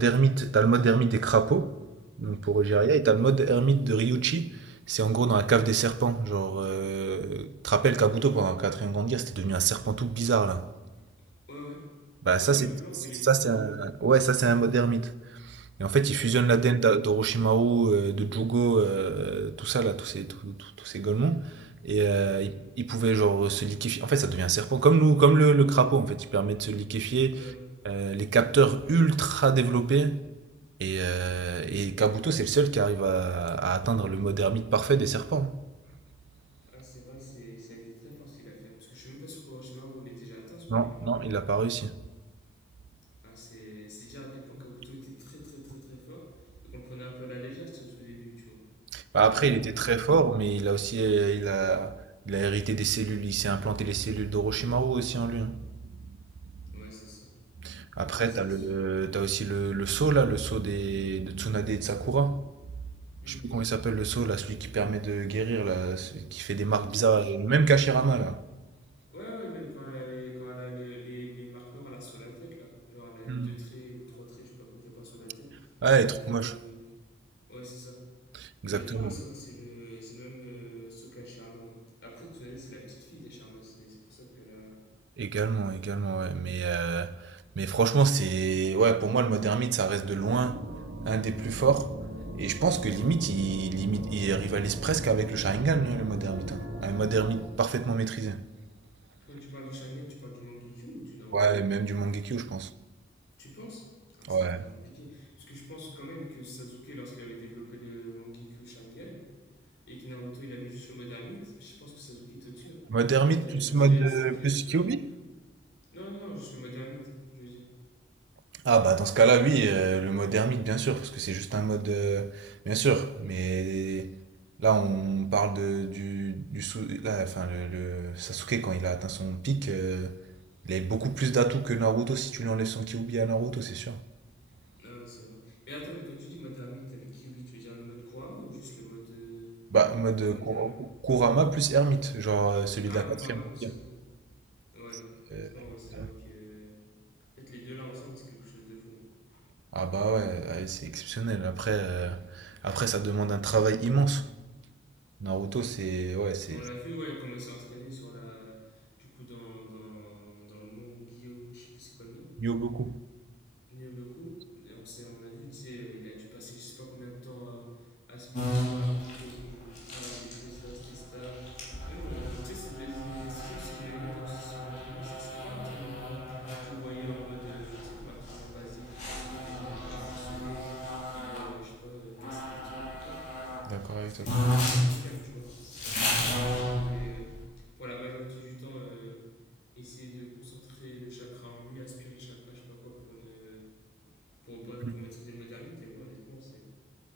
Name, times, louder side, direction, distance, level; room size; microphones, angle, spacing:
voice 1, 0.0-1.8 2.2-10.7 12.2-12.7 13.3-15.1 15.4-27.4 27.9-30.2 30.8-35.6 40.7-41.9 48.9-55.6 57.6-62.4 63.3-68.4 73.3-73.5 75.8-76.5 78.4-79.1 85.2-90.6 91.0-91.9 92.3-98.4 101.3-102.7 104.3-104.6 112.9-115.1 118.6-124.1 124.6-130.2 130.7-134.0 139.7-140.7 141.0-143.7 145.3-145.5 145.9-146.1 149.7-154.3 155.2-156.6 162.4-163.0 183.7-184.4 194.8-194.9, right 5 dB, 80° right, 0.4 m, -26 dB
voice 2, 11.5-11.8 12.4-13.7 16.5-16.9 22.3-22.6 27.4-27.6 36.7-41.0 43.2-46.2 46.6-48.6 49.2-50.1 56.7-57.3 57.9-58.7 63.2-63.6 67.0-67.3 69.1-76.8 77.5-78.0 78.7-84.8 99.3-101.5 103.4-103.8 104.2-109.2 109.9-112.8 113.3-115.0 115.9-117.7 134.8-139.5 140.2-140.7 142.9-144.0 144.7-146.8 147.4-149.0 149.3-149.4 156.5-162.3 163.7-171.4 171.9-183.2 184.0-185.5 185.8-189.2 189.8-193.7 194.4-196.6, equal, 75° left, 4.1 m, -45 dB
sound 1, 90.2-97.4, equal, 60° right, 1.7 m, -38 dB
sound 2, 168.3-181.5 182.2-183.6 183.9-184.0 184.2-187.3, left 1 dB, 40° left, 3.3 m, -34 dB
10.0 x 9.2 x 7.0 m
head